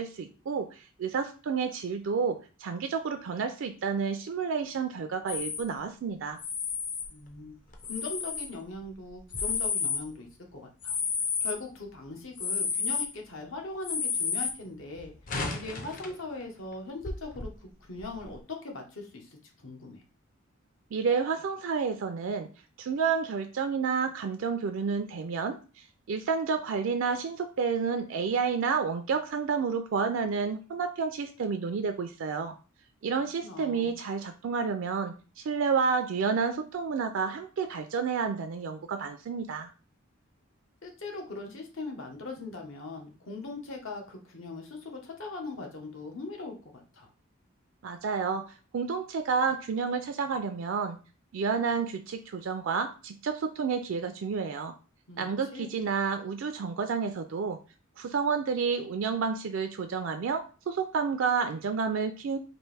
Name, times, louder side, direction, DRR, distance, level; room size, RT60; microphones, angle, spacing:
voice 1, 0.0-6.4 20.9-22.5 22.8-32.5 33.0-39.7 47.8-48.5 48.7-51.0 51.3-54.7 55.2-57.6 58.0-62.4, right 5 dB, 65° right, 7 dB, 0.4 m, -30 dB
sound 1, 5.3-5.7 6.4-7.1 7.7-8.5 9.2-10.0 10.8-11.6 12.4-13.1 13.8-14.5 15.0-16.2 16.7-16.8 17.0-17.4 18.0-18.3, left 5 dB, 40° left, 0.7 m, -31 dB
voice 2, 7.1-7.6 7.8-11.0 11.4-15.1 15.5-17.5 17.8-19.3 19.6-20.0 33.2-33.9 40.8-47.1 55.1-55.7, left 3 dB, 70° left, 2 dB, 1.0 m, -40 dB
4.4 x 2.6 x 3.3 m, 0.35 s
head